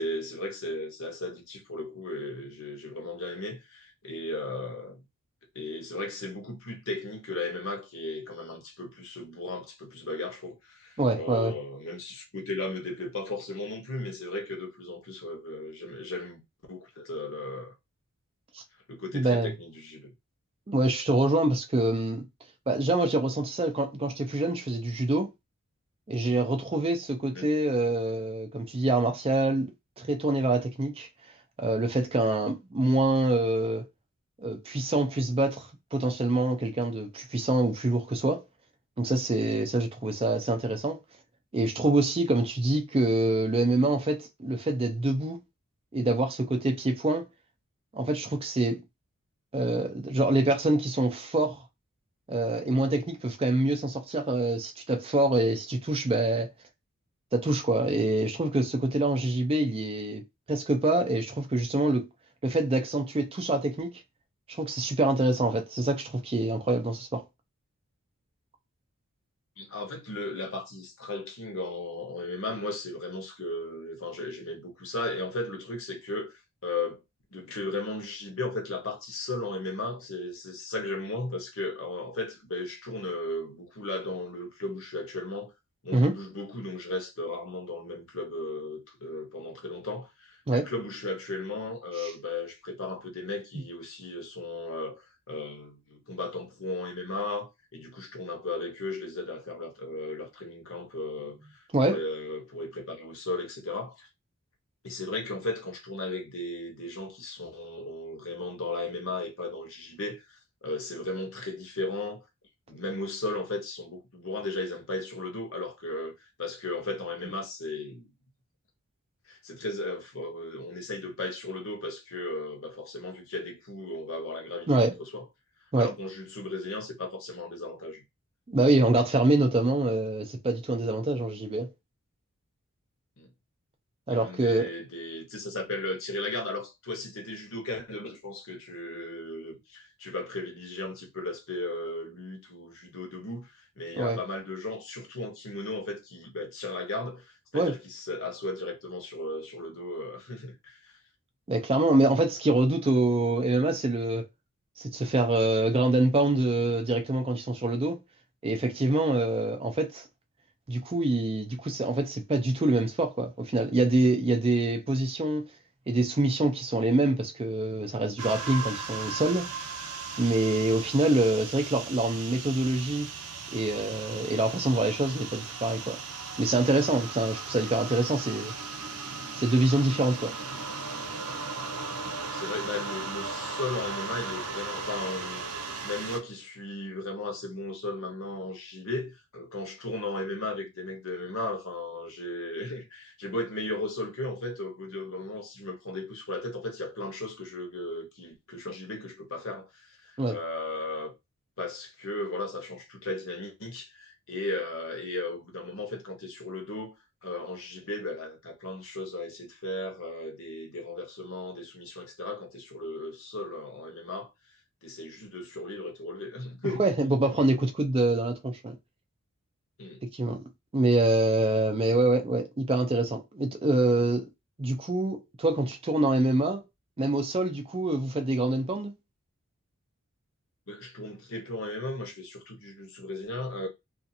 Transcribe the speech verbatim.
c'est c'est vrai que c'est c'est assez addictif pour le coup et j'ai j'ai vraiment bien aimé. Et, euh, et c'est vrai que c'est beaucoup plus technique que la M M A qui est quand même un petit peu plus bourrin, un petit peu plus bagarre, je trouve. Ouais, ouais, ouais. Euh, même si ce côté-là me déplaît pas forcément non plus, mais c'est vrai que de plus en plus, ouais, euh, j'aime j'aime beaucoup peut-être, euh, le, le côté très Ben, technique du J B. ouais, je te rejoins parce que, hum, bah, déjà, moi, j'ai ressenti ça quand, quand j'étais plus jeune, je faisais du judo et j'ai retrouvé ce Mm. côté, euh, comme tu dis, art martial, très tourné vers la technique. Euh, le fait qu'un moins euh, euh, puissant puisse battre potentiellement quelqu'un de plus puissant ou plus lourd que soi. Donc ça, c'est ça, j'ai trouvé ça assez intéressant. Et je trouve aussi, comme tu dis, que le M M A, en fait, le fait d'être debout et d'avoir ce côté pied-point, en fait, je trouve que c'est euh, genre les personnes qui sont forts euh, et moins techniques peuvent quand même mieux s'en sortir euh, si tu tapes fort et si tu touches, ben, ça touche quoi. Et je trouve que ce côté-là en J J B, il y est presque pas. Et je trouve que justement, le, le fait d'accentuer tout sur la technique, je trouve que c'est super intéressant en fait. C'est ça que je trouve qui est incroyable dans ce sport. En fait, le- la partie striking en, en M M A, moi, c'est vraiment ce que. Enfin, j'ai- j'aimais beaucoup ça. Et en fait, le truc, c'est que euh, depuis vraiment le J B, en fait, la partie seule en M M A, c'est c'est ça que j'aime moins parce que, en, en fait, ben, je tourne euh, beaucoup là dans le club où je suis actuellement. Bon, je Mhm. bouge beaucoup, donc je reste rarement dans le même club euh, tr- euh, pendant très longtemps. Le Ouais. club où je suis actuellement, euh, ben, je prépare un peu des mecs qui aussi sont euh, euh, combattants pro en M M A. Et du coup, je tourne un peu avec eux, je les aide à faire leur, euh, leur training camp euh, pour Ouais. les, pour les préparer au sol, et cetera. Et c'est vrai qu'en fait, quand je tourne avec des, des gens qui sont vraiment dans la M M A et pas dans le J J B, euh, c'est vraiment très différent. Même au sol, en fait, ils sont beaucoup plus bourrins. Déjà, ils n'aiment pas être sur le dos, alors que, parce que, en fait, en M M A, c'est, c'est très, euh, faut- euh, on essaye de pas être sur le dos parce que, euh, bah forcément, vu qu'il y a des coups, on va avoir la gravité Ouais. contre soi. Alors Ouais. qu'en jiu-jitsu brésilien, c'est pas forcément un désavantage. Bah oui, en garde fermée notamment, euh, c'est pas du tout un désavantage en J J B. Il y a Alors même que des, des- tu sais, ça s'appelle euh, tirer la garde. Alors, toi, si tu étais judoka, de base, je pense que tu, tu vas privilégier un petit peu l'aspect euh, lutte ou judo debout. Mais il y a pas ouais. mal de gens, surtout en kimono, en fait, qui bah, tirent la garde, c'est-à-dire Ouais. qu'ils s'assoient directement sur, euh, sur le dos. euh. Bah, clairement, mais en fait, ce qu'ils redoutent au M M A, c'est le, c'est de se faire euh, ground and pound euh, directement quand ils sont sur le dos. Et effectivement, euh, en fait, du coup, il, du coup, c'est, en fait, c'est pas du tout le même sport, quoi, au final. Il y a des, il y a des positions et des soumissions qui sont les mêmes parce que ça reste du grappling quand ils sont au sol. Mais au final, euh, c'est vrai que leur, leur méthodologie et, euh, et leur façon de voir les choses n'est pas du tout pareil, quoi. Mais c'est intéressant, enfin, je trouve ça hyper intéressant, c'est, c'est deux visions différentes, quoi. C'est vrai, bah, le, le sol en M M A, il est vraiment. Enfin, euh, même moi qui suis vraiment assez bon au sol maintenant en J B, euh, quand je tourne en M M A avec des mecs de M M A, enfin, j'ai j'ai beau être meilleur au sol qu'eux, en fait, au bout d'un moment, si je me prends des coups sur la tête, en fait, il y a plein de choses que je, que, qui, que je suis en J B que je peux pas faire. Ouais, Euh, Parce que voilà, ça change toute la dynamique. Et, euh, et euh, au bout d'un moment, en fait, quand tu es sur le dos, euh, en J B, ben, tu as plein de choses à essayer de faire, euh, des, des renversements, des soumissions, et cetera. Quand tu es sur le sol en M M A, tu essaies juste de survivre et te relever. ouais, pour pas prendre des coups de coude de- dans la tronche, ouais, Mm. effectivement. Mais, euh, mais ouais, ouais, ouais, hyper intéressant. Et t- euh, du coup, toi, quand tu tournes en M M A, même au sol, du coup, euh, vous faites des ground and pound? Je tourne très peu en M M A, moi je fais surtout du jiu-jitsu brésilien.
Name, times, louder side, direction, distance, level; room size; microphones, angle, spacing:
voice 1, 0.0-5.0 5.5-16.4 16.7-17.7 18.9-20.1 27.3-27.5 69.6-76.3 76.6-77.0 77.3-85.5 85.8-95.0 95.3-104.1 104.8-112.2 112.7-116.1 116.4-118.1 119.3-125.2 125.8-128.0 133.2-133.3 134.1-150.9 182.0-185.4 185.8-201.1 201.6-206.9 207.2-214.3 214.8-216.9 219.8-220.0 230.7-233.7, left 2 dB, 65° left, 0.9 m, -36 dB
voice 2, 11.0-11.5 18.5-18.6 19.1-19.5 20.7-22.2 22.7-25.3 26.1-29.7 30.0-31.1 31.6-33.9 34.4-38.4 39.0-41.0 41.5-45.4 45.9-47.2 47.9-48.8 49.5-51.6 52.3-56.5 57.3-62.1 62.4-63.9 64.5-67.2 85.9-86.1 90.5-90.7 92.0-92.1 101.7-102.0 124.7-125.0 125.7-125.9 128.5-131.7 134.1-134.7 143.9-144.2 147.5-147.8 151.5-154.2 154.8-158.0 158.4-160.1 160.7-165.5 165.9-169.5 170.2-173.1 173.5-176.0 176.4-178.5 179.4-180.3 200.2-200.4 216.8-218.8 220.1-220.4 220.7-224.3 224.6-226.6 227.0-228.9, right 2 dB, 25° right, 0.4 m, -25 dB
sound 1, 168.2-186.2, right 4 dB, 85° right, 0.6 m, -37 dB
2.4 x 2.4 x 2.7 m
head